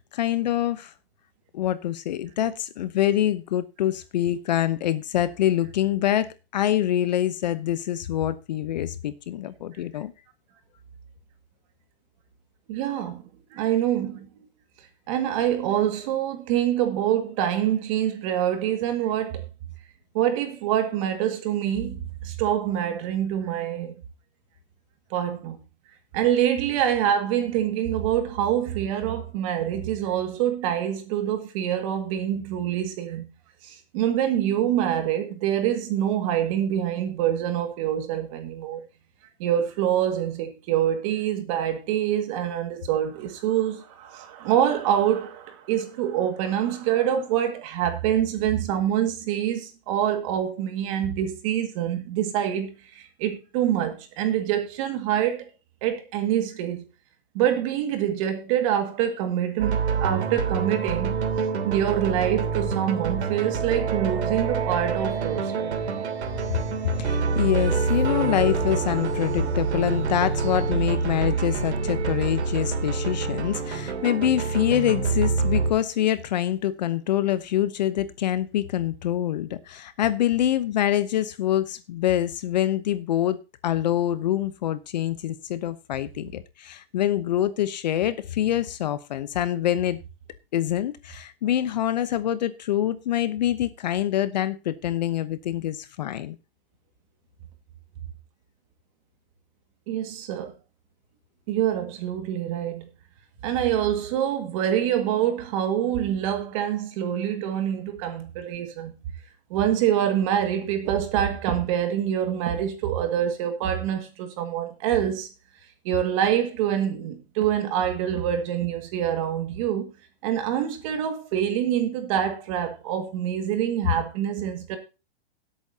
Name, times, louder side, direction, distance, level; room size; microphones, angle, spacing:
voice 1, 0.1-0.9 1.5-10.1 66.5-66.6 67.0-83.4 83.6-90.0 90.5-96.4, left 12 dB, 40° left, 0.7 m, -25 dB
voice 2, 12.7-13.2 13.5-14.3 15.1-19.4 20.1-23.9 25.1-25.6 26.1-33.3 33.6-38.8 39.4-55.5 55.8-56.8 57.3-61.1 61.6-65.7 99.9-100.5 101.5-102.9 103.4-108.9 109.5-115.3 115.8-119.9 120.2-124.8, right 10 dB, 30° right, 2.0 m, -25 dB
sound 1, 59.6-75.7, right 5 dB, 90° right, 2.8 m, -26 dB
17.5 x 8.4 x 2.8 m
hypercardioid pair, 165°, 32 cm